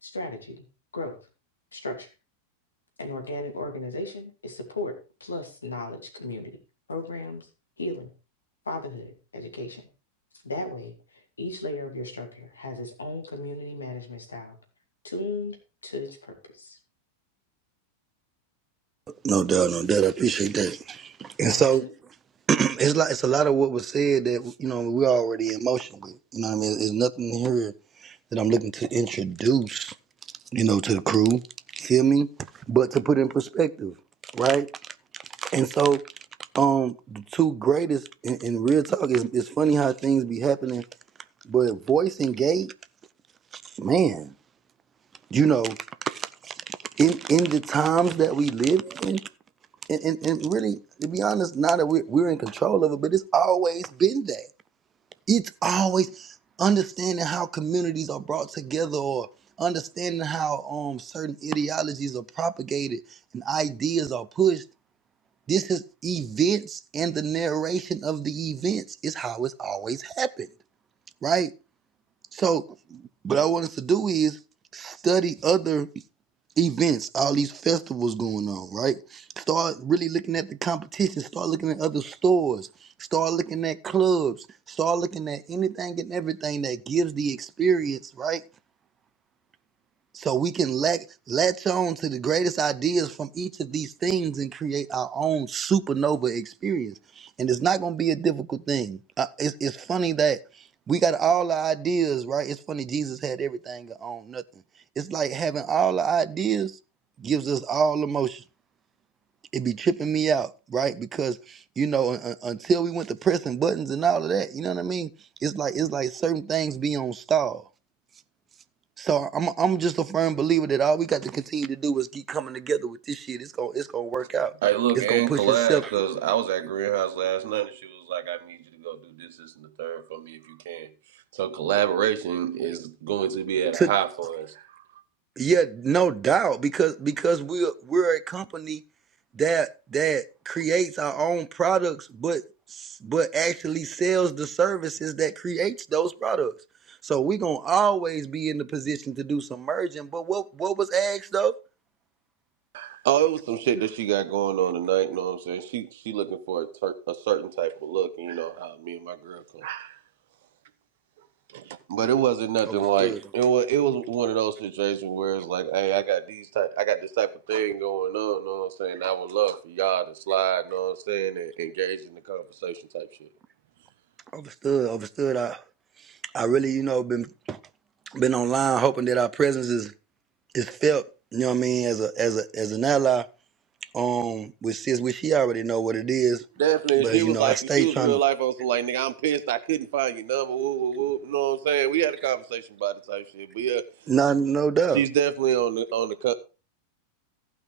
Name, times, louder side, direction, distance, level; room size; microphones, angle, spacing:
voice 1, 0.0-0.6 0.9-1.2 1.7-2.1 3.0-6.6 6.9-7.5 7.8-8.1 8.7-9.8 10.4-14.6 15.0-15.6 15.8-16.8 21.4-21.9, left 2 dB, 75° left, 2.6 m, -35 dB
voice 2, 19.2-21.8 22.5-27.7 28.0-29.9 30.5-31.4 31.7-32.3 32.7-33.9 34.2-36.0 36.5-40.8 41.5-42.7 43.5-44.3 45.3-49.2 49.9-54.5 55.3-59.3 59.6-63.0 63.3-64.6 65.5-70.5 71.2-71.5 72.3-72.6 72.9-74.4 74.7-75.9 76.6-82.7 83.1-88.4 90.1-100.4 100.9-104.4 105.0-106.8 107.2-108.4 109.5-115.1 115.4-117.6 119.0-124.5 124.9-125.8 133.7-133.9 135.4-138.8 139.3-142.4 142.7-146.5 147.0-151.5 162.7-163.2 174.3-175.6 176.3-177.6 178.1-179.9 180.5-181.0 181.3-183.3 183.9-186.4 187.0-188.2 194.1-195.0, right 7 dB, 25° right, 0.6 m, -25 dB
voice 3, 124.6-130.9 131.3-134.6 152.7-160.0 161.5-173.3 186.6-193.8 194.9-196.3, right 11 dB, 55° right, 1.0 m, -26 dB
15.0 x 5.9 x 4.8 m
figure-of-eight pair, 90°, 0 cm